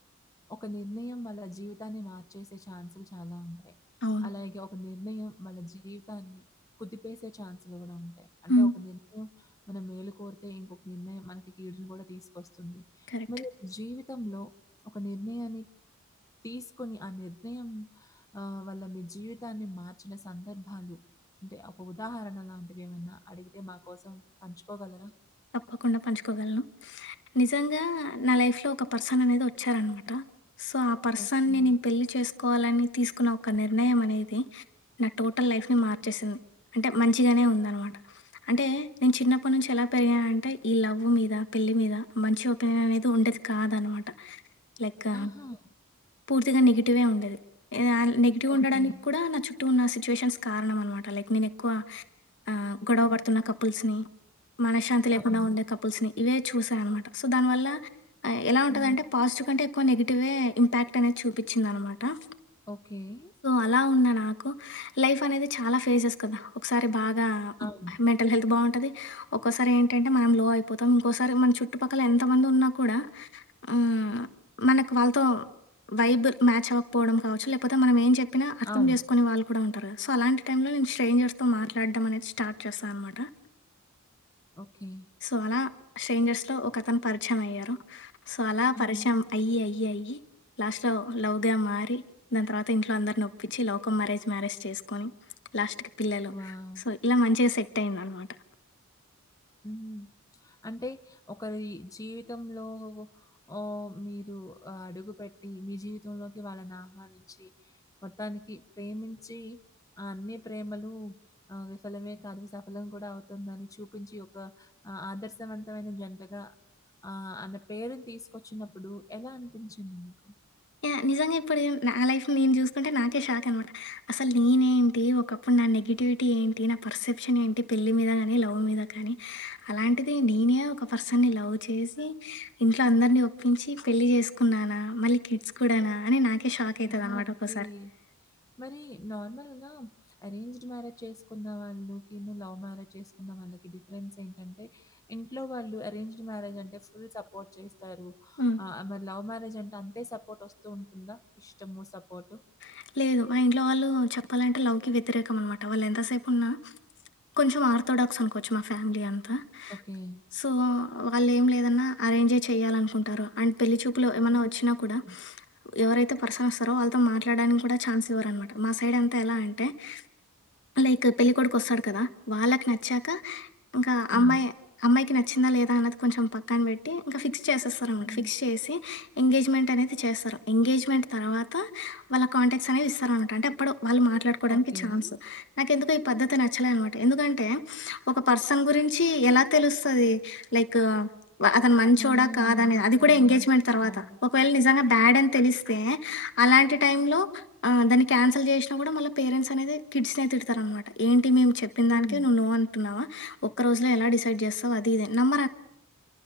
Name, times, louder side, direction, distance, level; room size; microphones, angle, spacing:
voice 1, 0.5-3.7 4.2-6.5 6.8-9.3 9.7-14.5 14.8-15.7 16.4-21.0 21.4-25.1 31.2-31.8 45.1-45.6 48.5-49.1 52.8-53.2 55.1-55.5 58.7-59.0 62.7-63.3 67.6-68.0 78.6-79.0 84.5-85.1 88.7-89.1 96.2-96.9 99.6-100.1 100.4-103.1 103.5-107.5 108.0-109.6 110.0-111.2 111.5-116.5 117.0-120.3 136.9-137.9 138.6-139.9 140.2-152.4 159.7-160.2 164.3-164.5 165.1-165.2 174.1-174.4 178.0-178.3 184.5-185.1 192.0-193.5 193.8-194.2 201.9-202.3, left 1 dB, 15° left, 1.0 m, -40 dB
voice 2, 25.7-30.2 30.6-34.6 35.0-36.4 36.7-37.9 38.5-44.4 44.8-45.3 46.3-47.4 47.7-52.0 52.5-54.0 54.6-57.8 58.2-62.2 63.4-67.5 68.0-74.3 74.6-75.4 75.9-83.3 85.3-85.7 86.0-90.2 90.6-92.0 92.3-95.1 95.5-96.3 96.9-98.3 120.8-137.2 137.6-137.7 148.4-148.6 153.0-156.6 157.4-159.7 160.4-165.4 165.7-170.0 170.8-174.5 174.8-185.0 185.3-191.1 191.4-205.5, left 2 dB, 55° left, 1.4 m, -25 dB
27.5 x 24.0 x 7.0 m
head